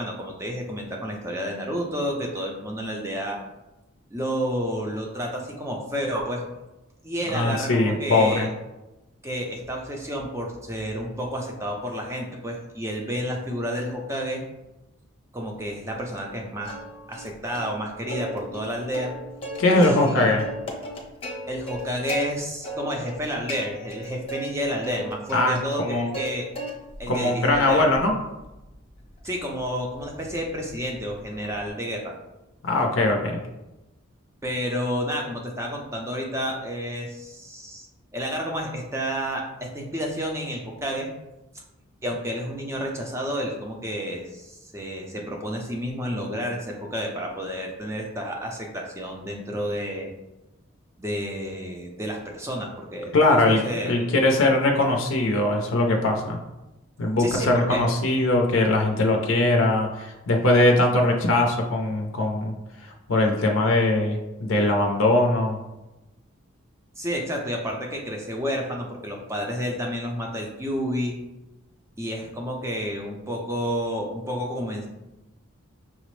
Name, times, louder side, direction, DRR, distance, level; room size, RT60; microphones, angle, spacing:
voice 1, 0.0-3.4 4.1-6.5 7.0-8.5 9.2-14.4 15.3-16.8 17.1-19.1 19.7-20.3 21.5-26.5 27.0-27.9 29.2-32.2 34.4-37.9 38.1-41.1 42.0-50.1 51.0-53.2 53.5-54.0 57.2-57.8 67.0-71.2 72.0-74.9, equal, 15° right, 0 dB, 0.5 m, -30 dB
voice 2, 7.3-8.5 19.6-20.4 25.3-26.1 27.1-28.1 32.6-33.4 53.1-56.4 57.0-65.6, left 2 dB, 65° left, 1 dB, 0.5 m, -21 dB
Plucked string instrument, 16.6-17.3 17.5-17.7 18.1-20.1 20.4-22.2 22.6-23.2 23.5-24.5 24.8-26.3 26.5-27.0 27.5-31.7, equal, 25° left, 0.7 m, -35 dB
5.8 x 2.0 x 3.1 m, 0.99 s
head